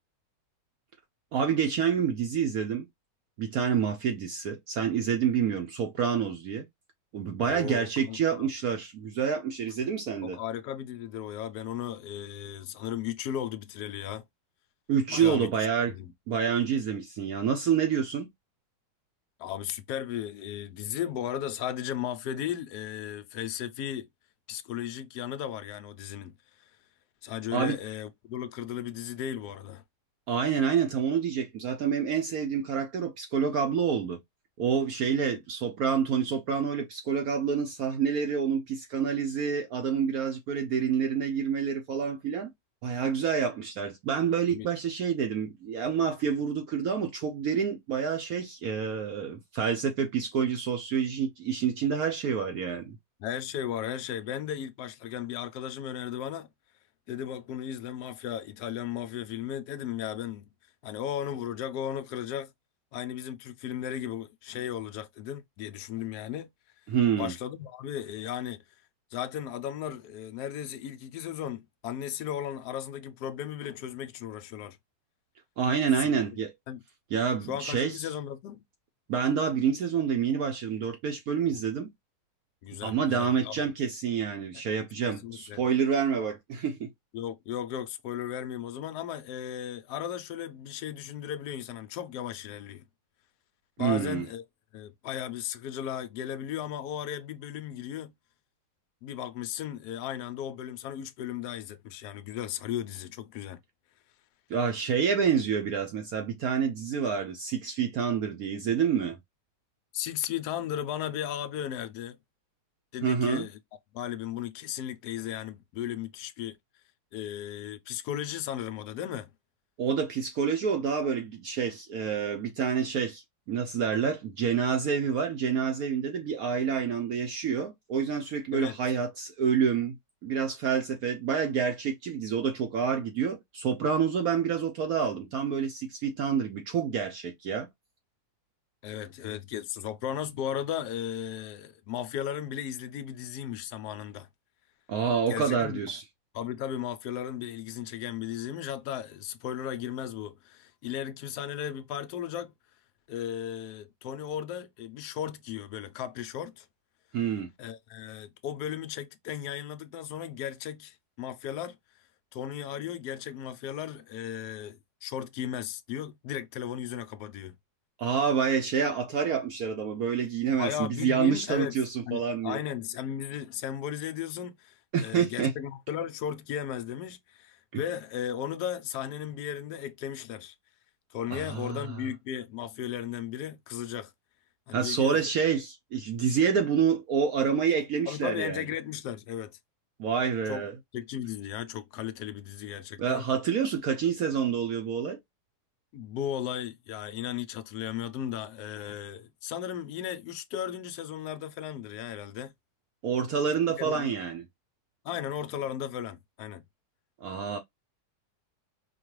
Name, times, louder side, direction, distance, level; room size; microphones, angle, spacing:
voice 1, 1.3-2.9 3.4-6.7 7.1-10.4 14.9-15.9 16.3-18.3 27.5-27.8 30.3-34.2 34.6-42.5 42.8-53.0 66.9-67.3 75.6-76.5 77.1-78.0 79.1-81.9 82.8-86.9 93.8-94.2 104.5-109.2 113.0-113.5 119.8-130.0 130.2-137.7 144.9-146.0 157.1-157.5 168.0-172.6 174.9-175.5 177.7-177.8 181.3-182.0 184.7-188.6 190.0-190.8 193.0-195.2 203.0-204.4 207.2-207.6, right 7 dB, 65° right, 1.0 m, -28 dB
voice 2, 7.4-8.5 10.2-14.2 15.1-15.5 15.9-16.1 19.4-24.1 24.5-26.3 27.2-29.8 44.5-44.7 53.2-56.5 57.1-60.5 60.8-62.5 62.9-66.5 67.1-68.6 69.1-74.8 76.0-76.1 76.7-76.8 77.5-78.6 81.5-81.6 82.6-83.5 84.8-85.6 87.1-92.8 93.8-94.4 94.7-98.1 99.0-103.6 109.9-112.2 112.9-113.6 113.9-116.6 117.1-119.3 128.5-129.0 138.8-144.3 145.3-145.8 146.3-152.5 153.1-156.7 157.6-161.8 162.3-167.5 170.6-171.8 172.1-180.5 181.1-184.1 184.7-185.2 188.1-189.6 190.5-190.6 190.9-193.2 195.9-202.5 203.8-204.1 205.0-206.6, left 10 dB, 70° left, 1.1 m, -36 dB
5.1 x 2.3 x 3.0 m
omnidirectional pair, 1.9 m